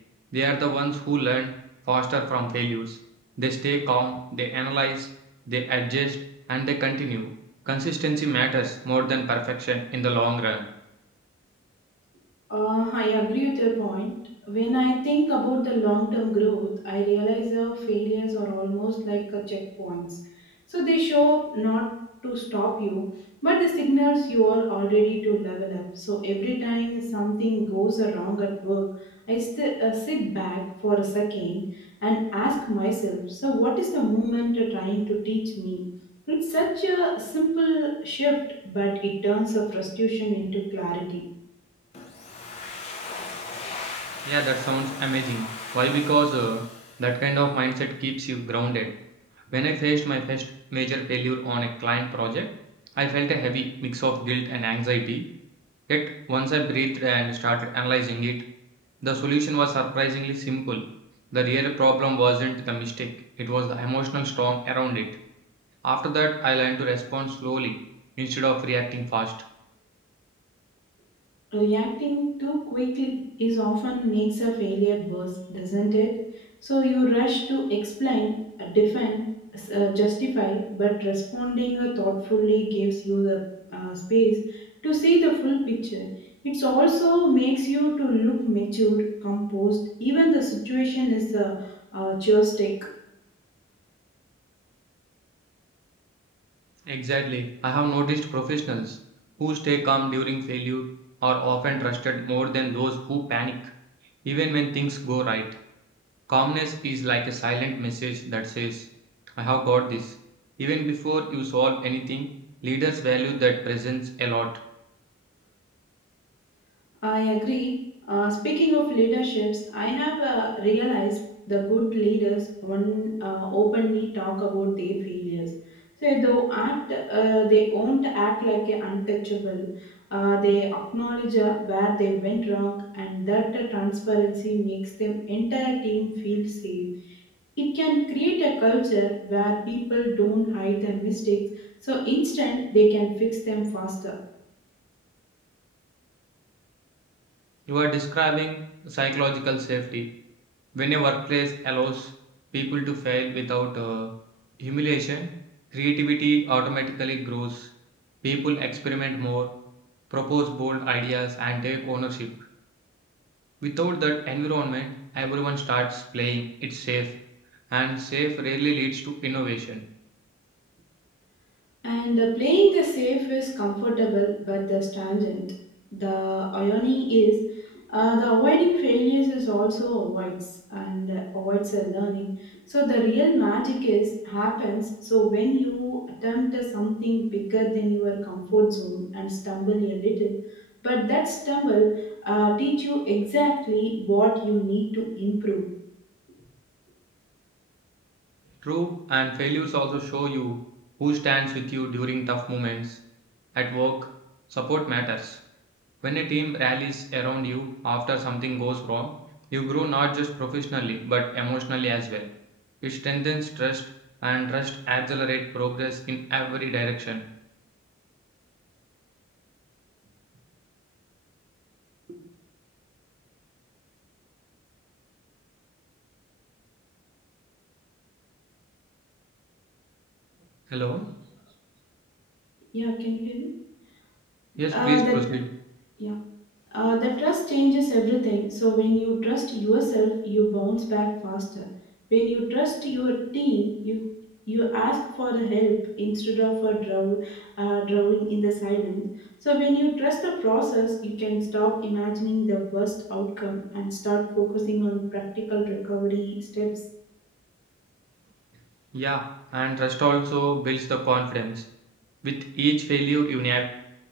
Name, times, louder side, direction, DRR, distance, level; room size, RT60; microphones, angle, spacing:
voice 1, 0.3-1.5 1.9-3.0 3.4-5.1 5.5-6.2 6.5-7.3 7.7-10.7 44.2-45.5 45.7-46.6 47.0-48.9 49.5-50.4 50.7-52.5 53.0-55.2 55.9-58.4 59.0-60.8 61.3-63.1 63.4-65.1 65.8-67.8 68.2-69.3 96.9-99.0 99.4-100.8 101.2-103.6 104.2-105.4 106.3-108.9 109.4-110.1 110.6-112.3 112.6-114.5 147.7-148.6 148.8-150.1 150.7-152.1 152.5-154.1 154.6-155.3 155.7-157.7 158.2-159.5 160.1-162.3 163.6-167.1 167.7-169.8 198.6-200.6 201.0-203.0 203.5-204.0 204.5-205.4 206.0-209.1 209.5-212.3 212.8-213.8 214.2-217.2 222.1-222.3 230.7-231.0 234.6-235.4 258.9-259.2 259.5-261.6 262.2-263.6, right 4 dB, 50° right, 5 dB, 0.3 m, -25 dB
voice 2, 12.5-14.1 14.5-20.1 20.7-21.9 22.2-23.1 23.4-28.9 29.3-31.6 32.0-35.8 36.3-38.4 38.6-41.2 71.5-76.2 76.6-79.2 79.5-83.4 83.7-86.1 86.4-91.6 91.9-92.8 117.0-117.7 118.1-121.2 121.5-125.5 126.0-129.7 130.1-136.9 137.6-141.4 141.9-144.1 171.8-175.5 175.9-177.4 177.9-180.3 180.7-182.3 182.7-190.3 190.8-191.9 192.2-195.7 232.7-233.5 234.7-235.2 236.0-236.1 236.7-241.6 242.1-244.0 244.5-249.1 249.4-256.7, right 2 dB, 60° left, -3 dB, 1.1 m, -24 dB
Domestic sounds home sounds, 41.9-47.6, left 3 dB, 35° left, 0.4 m, -37 dB
3.9 x 2.4 x 2.8 m, 0.81 s
head